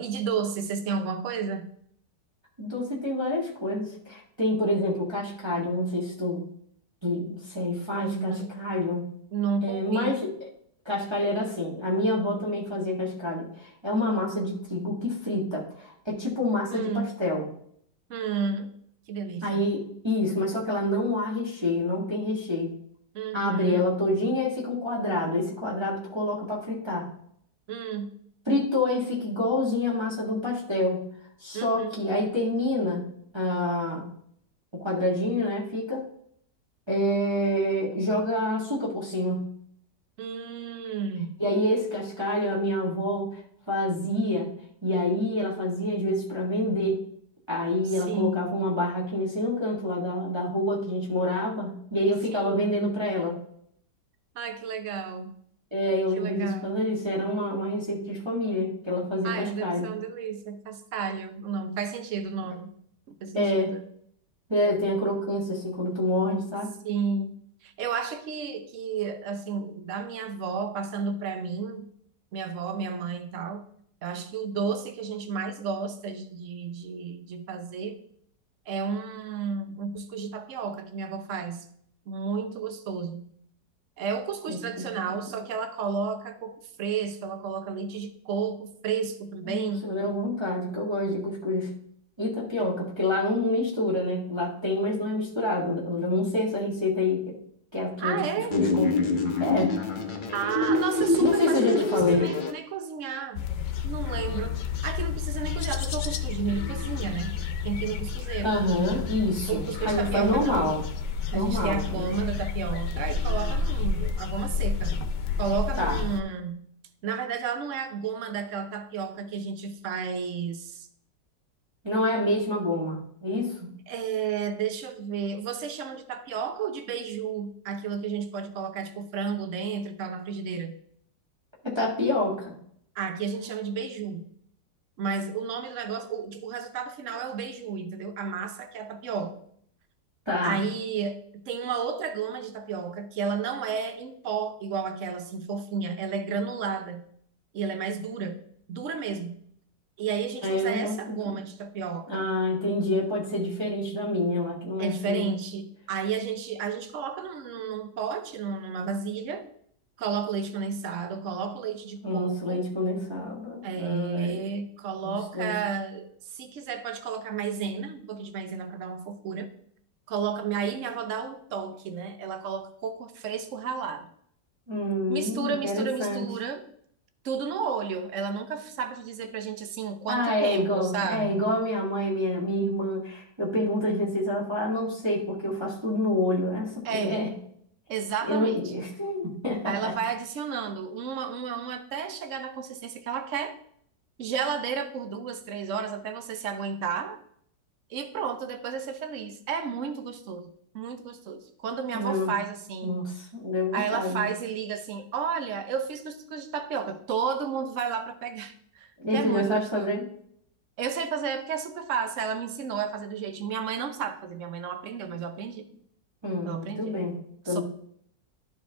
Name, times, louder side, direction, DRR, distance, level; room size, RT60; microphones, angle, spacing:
voice 1, 0.0-1.7 8.0-8.6 9.3-10.1 16.7-17.1 18.1-18.7 19.1-19.7 23.1-23.8 27.7-28.1 31.5-32.0 40.2-41.3 48.1-48.7 52.3-53.0 54.3-55.4 56.2-56.8 59.2-62.7 63.1-63.8 66.8-71.9 72.3-73.6 74.0-78.0 78.7-81.7 82.1-83.3 84.0-89.9 92.6-92.7 98.0-98.6 100.3-103.4 103.8-107.4 107.6-108.6 109.5-110.8 111.3-115.0 115.4-116.7 117.0-120.9 123.9-130.8 133.0-134.3 135.0-139.4 140.4-147.1 147.5-148.4 148.7-149.4 150.0-152.2 154.8-159.4 160.0-162.6 163.6-169.5 170.1-174.1 175.1-176.6 177.2-181.4 186.8-187.2 187.9-188.6 189.6-193.5 194.2-197.2 197.9-203.0 203.7-209.9 210.8-215.7 216.4-217.1 217.5-217.6, right 6 dB, 55° right, 9 dB, 0.9 m, -32 dB
voice 2, 2.6-6.4 7.0-9.1 9.6-10.3 10.8-17.4 19.4-22.7 23.3-27.1 28.5-31.0 31.4-33.1 33.3-34.1 34.7-36.0 36.9-39.5 41.4-43.4 43.7-44.5 44.8-47.0 47.5-53.4 55.7-59.9 63.3-63.7 64.5-66.7 84.5-84.9 85.3-85.4 89.5-91.7 92.2-97.4 97.7-98.2 98.5-98.9 99.4-99.7 101.2-102.3 108.4-110.8 111.3-112.1 115.8-116.0 121.8-123.7 131.6-132.5 140.3-140.6 150.4-151.4 152.1-155.3 162.0-164.4 165.0-165.5 174.7-176.3 180.1-187.3 188.3-189.9 201.9-202.3 202.8-204.3 209.0-210.0 216.2-217.1 217.4-217.6, left 1 dB, 15° right, -4 dB, 1.5 m, -27 dB
sound 1, 98.5-102.5, left 3 dB, 40° left, 0.8 m, -25 dB
sound 2, 103.4-116.2, left 5 dB, 75° left, 1.3 m, -30 dB
12.0 x 4.6 x 3.4 m, 0.65 s
omnidirectional pair, 1.9 m